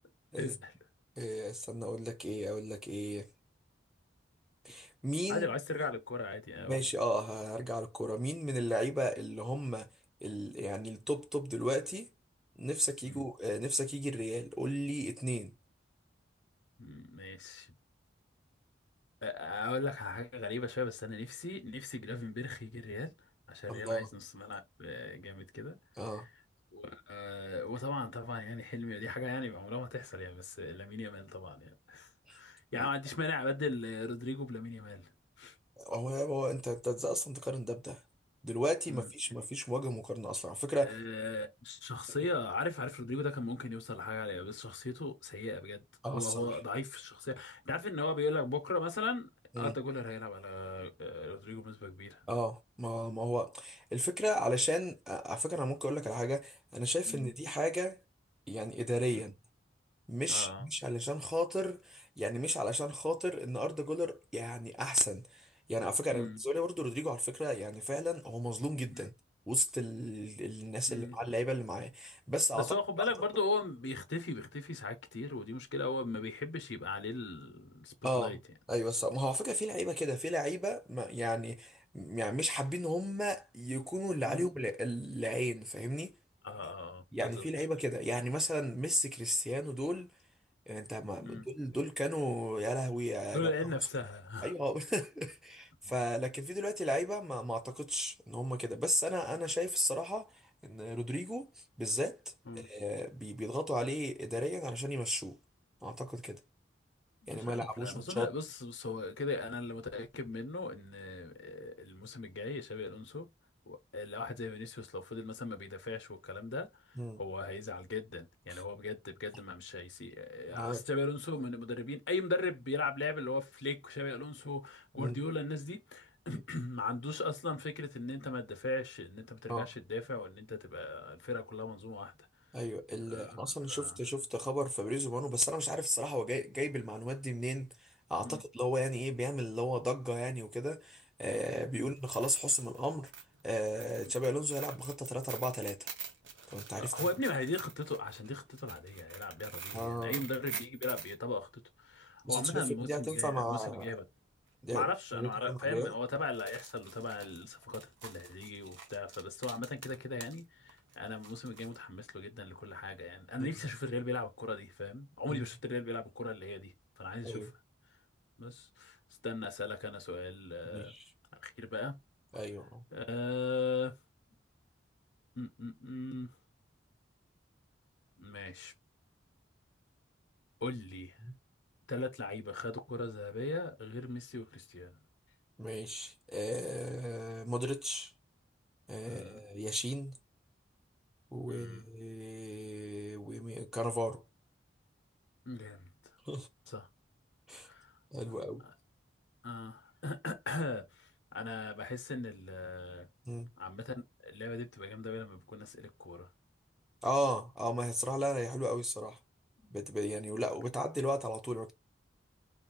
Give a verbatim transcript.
اسأل. إيه، استنى اقول لك ايه اقول لك ايه عادي، لو مين. عايز ترجع للكورة عادي يعني اقول. ماشي، اه هرجع للكورة. مين من اللعيبة اللي هم ال... يعني التوب توب دلوقتي نفسك مم. يجوا، آه، نفسك يجي الريال؟ قول لي اتنين. مم، ماشي. اقول لك على حاجة غريبة شوية، بس انا نفسي نفسي جرافنبرخ يجي الريال، عشان الريال عايز الله. نص ملعب آه، جامد كده. اه. و- آه، وطبعا طبعا يعني حلمي دي حاجة يعني عمرها ما تحصل يعني، بس لامين يامال طبعا يعني. يعني ما عنديش مانع ابدل رودريجو بلامين يامال. هو هو انت انت ازاي اصلا تقارن ده بده؟ دلوقتي مم. مفيش مفيش وجه مقارنة اصلا على فكرة. آه، شخصية، عارف عارف رودريجو ده كان ممكن يوصل لحاجة عليها، بس شخصيته سيئة بجد، اه هو هو الصراحة. ضعيف في الشخصية. انت عارف ان هو بيقول لك بكرة مثلا اردا جولر هيلعب على آه، رودريجو بنسبة كبيرة. اه ما ما هو الفكرة علشان على فكرة انا ممكن اقول لك على حاجة. انا شايف ان مم. دي حاجة يعني اداريا، مش اه. مش علشان خاطر، يعني مش علشان خاطر ان اردا جولر يعني احسن. يعني على فكرة انا مم. بالنسبة لي برضه رودريجو على فكرة يعني فعلا هو مظلوم جدا وسط ال... الناس اللي مع مم. اللعيبة اللي معاه. بس بس هو اعتقد خد بالك برضه، اعتقد هو بيختفي بيختفي ساعات كتير، ودي مشكلة، هو ما بيحبش يبقى عليه السبوت اه لايت يعني. ايوه بس ما هو على فكره في لعيبه كده، في لعيبه ما يعني، يعني مش حابين ان هم يكونوا اللي عليهم مم. الع- العين، فاهمني؟ اه اه آه، يعني في بالظبط. لعيبه كده، يعني مثلا ميسي كريستيانو دول، يعني انت ما مم. دول دول كانوا يا لهوي يا دول العين جماعه بص- نفسها. ايوه فلكن في دلوقتي لعيبه ما ما اعتقدش ان هم كده. بس انا انا شايف الصراحه ان رودريجو بالذات مم. آه، بي- بيضغطوا عليه اداريا علشان يمشوه، اعتقد كده. يعني مش ما عارف، لا يلعبوش اظن، ماتشات. بص بص هو كده، انا اللي متاكد منه ان آه، الموسم الجاي شابي الونسو، لو واحد زي فينيسيوس لو فضل مثلا ما بيدافعش والكلام ده، مم. هو هيزعل جدا يعني. هو بجد بجد ما مش هيسي. اصل معاك. شابي الونسو من المدربين، اي مدرب بيلعب لعب اللي هو فليك وشابي الونسو مم. جوارديولا الناس دي ما عندوش اصلا فكره ان انت ما تدافعش، ان انت ما ترجعش اه تدافع، وان انت تبقى الفرقه كلها منظومه واحده. ايوه ال... انا آه، اصلا ف شفت شفت خبر فابريزو مانو، بس انا مش عارف الصراحه هو جاي جايب المعلومات دي منين. اعتقد اللي هو يعني ايه بيعمل اللي هو ضجه يعني وكده. آه بيقول ان خلاص حسم الامر. آه تشابي الونزو هيلعب بخطه ثلاثة أربعة ثلاثة. طب انت عرفت هو يا ابني، منين؟ ما هي دي خطته، عشان دي خطته العادية هيلعب بيها طبيعي يعني، أي اه مدرب بيجي بيلعب بيطبق خطته. هو بس انت عامة شايف ان دي الموسم هتنفع الجاي الموسم الجاي مع بقى، دي ما اعرفش انا هتنفع معرف- مع فاهم، الريال؟ هو تبع اللي هيحصل وتبع الصفقات اللي هتيجي وبتاع، فبس هو عامة كده كده يعني. انا الموسم الجاي متحمس له جدا لكل حاجة يعني، انا نفسي مم. اشوف الريال بيلعب الكرة دي، فاهم، عمري ما مم. شفت الريال بيلعب الكرة اللي هي دي، فانا عايز ايوه اشوفها. بس استنى اسألك انا سؤال آه، ماشي. اخير بقى. ايوه أه... م -م -م. ماشي. قول لي ثلاث لعيبة خدوا الكرة الذهبية غير ميسي وكريستيانو. ماشي. آه مودريتش، مم. آه ياشين، و مم. وكانافارو. جامد. صح. حلو قوي. آه. أنا بحس إن ال عامة اللعبة دي بتبقى جامدة أوي لما بيكون أسئلة كورة. اه اه ما هي الصراحه لا هي حلوه قوي الصراحه. بت... يعني ولا وبتعدي الوقت على طول.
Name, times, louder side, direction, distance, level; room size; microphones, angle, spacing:
voice 1, 0.4-0.7 5.3-6.8 13.0-13.3 16.8-17.7 19.2-23.1 23.5-25.8 26.7-35.1 35.4-35.5 38.9-39.1 40.8-49.3 49.6-52.2 57.0-57.3 60.3-60.7 66.1-66.4 68.9-69.0 70.9-71.2 72.5-78.4 84.2-84.4 86.4-87.4 91.2-91.5 93.3-94.5 102.5-102.7 107.2-113.3 113.7-116.7 117.2-132.1 133.1-134.0 138.2-138.4 141.7-141.9 146.8-154.0 154.7-167.5 168.4-169.0 169.2-170.9 171.4-171.9 172.9-173.9 175.4-176.3 178.2-178.7 180.6-181.1 181.9-185.0 189.0-189.4 191.5-191.9 195.5-195.8 196.7-196.9 197.7-197.9 199.4-200.9 201.3-203.1 203.6-206.3 209.6-209.8, left 3 dB, 85° left, 0.9 m, -38 dB
voice 2, 1.2-3.3 4.6-5.5 6.7-9.9 10.2-12.1 12.6-15.5 23.7-24.1 26.0-26.3 32.3-32.4 32.8-32.9 35.8-38.0 38.4-41.0 46.0-46.5 49.6-49.8 52.3-58.0 58.5-59.3 60.1-65.3 65.7-69.1 69.5-72.7 78.0-78.4 78.7-86.1 87.1-90.1 90.7-93.4 94.4-100.3 100.6-101.5 101.8-102.2 102.5-105.4 105.8-106.4 107.3-108.3 117.0-117.2 118.5-118.6 120.5-120.8 125.0-125.2 129.5-129.7 132.5-137.7 138.1-143.1 143.4-145.9 146.5-146.9 149.7-150.2 152.2-153.9 154.6-154.9 155.1-155.9 163.4-163.5 165.3-165.4 167.2-167.5 170.7-171.0 172.3-172.8 181.2-181.3 185.6-188.1 188.9-190.1 191.3-194.2 196.3-196.5 197.5-197.7 198.1-198.6 203.3-203.5 207.0-209.2 209.7-211.7, equal, 5° right, 0.6 m, -35 dB
sound 1, 142.0-151.2 153.3-153.4 153.8-153.9 154.7-154.9 155.2-155.3 156.2-160.4 160.7-161.8, right 7 dB, 85° right, 0.9 m, -46 dB
3.4 x 2.5 x 3.9 m
head